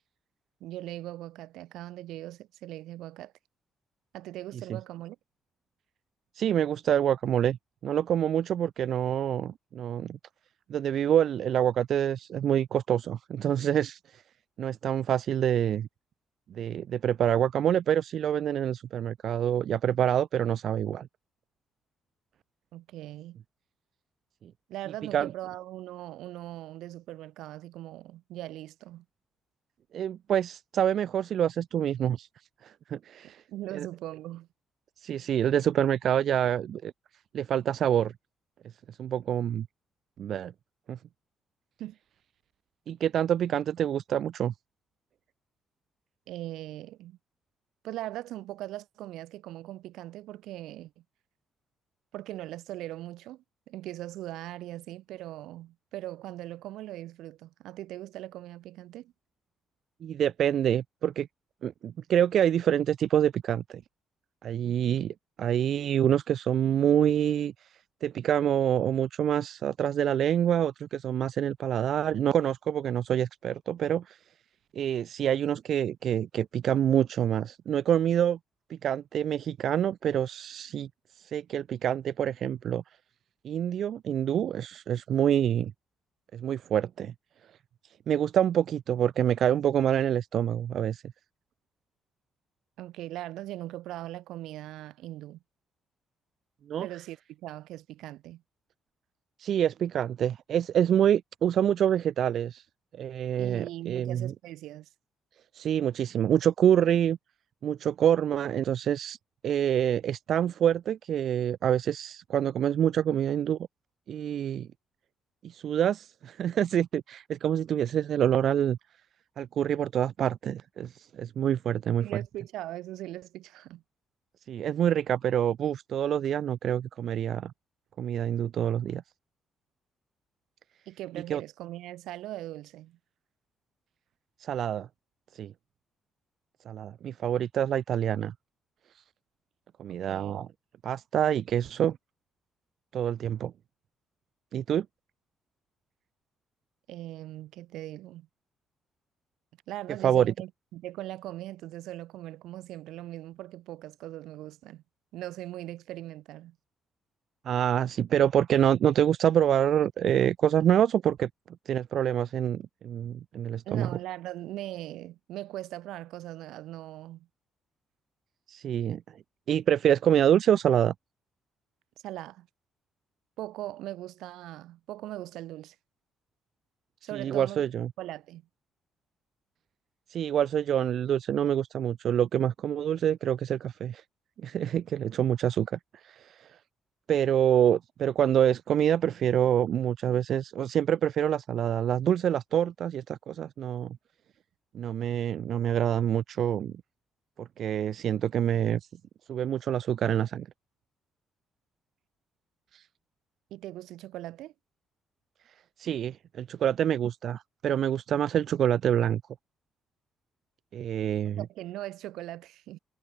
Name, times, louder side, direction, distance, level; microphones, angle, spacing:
voice 1, 0.6-3.3 4.1-5.2 22.7-23.4 24.7-29.0 33.2-34.5 41.8-42.0 46.3-47.2 47.8-50.9 52.1-59.1 92.8-95.4 96.8-98.4 103.4-104.9 122.0-123.8 130.9-133.0 139.9-140.4 146.9-148.3 149.7-154.8 155.1-156.6 163.7-167.3 172.0-172.5 173.4-175.8 177.0-177.6 178.0-178.4 203.5-204.5 211.4-212.8, right 15 dB, 90° right, 3.8 m, -40 dB
voice 2, 6.3-7.6 7.8-10.2 10.7-14.2 14.6-15.9 16.5-21.1 24.4-24.5 25.1-25.3 29.9-32.3 32.6-33.4 33.7-33.9 35.0-36.9 37.3-38.1 38.9-39.7 40.2-40.5 40.9-41.0 42.9-44.5 60.0-61.3 61.6-63.8 64.4-67.7 68.0-74.2 74.7-78.4 78.7-80.9 81.2-82.8 83.4-85.7 86.3-87.1 88.1-91.0 96.7-96.9 99.4-102.6 103.0-104.3 105.5-107.2 107.6-109.2 109.4-113.6 114.1-114.7 115.4-118.8 119.4-122.1 124.5-127.5 128.0-129.0 131.3-131.4 134.4-134.9 135.3-135.5 136.6-138.3 139.8-140.5 140.8-142.0 142.9-143.5 144.5-144.8 150.0-150.3 157.4-161.3 161.6-163.9 168.5-169.0 169.5-170.9 177.1-177.9 180.1-184.0 184.4-186.6 187.1-194.0 194.7-196.7 197.4-198.8 199.3-200.5 202.7-202.8 205.8-209.2 210.7-211.4, right 10 dB, 65° right, 1.3 m, -26 dB
cardioid pair, 90°, 0 cm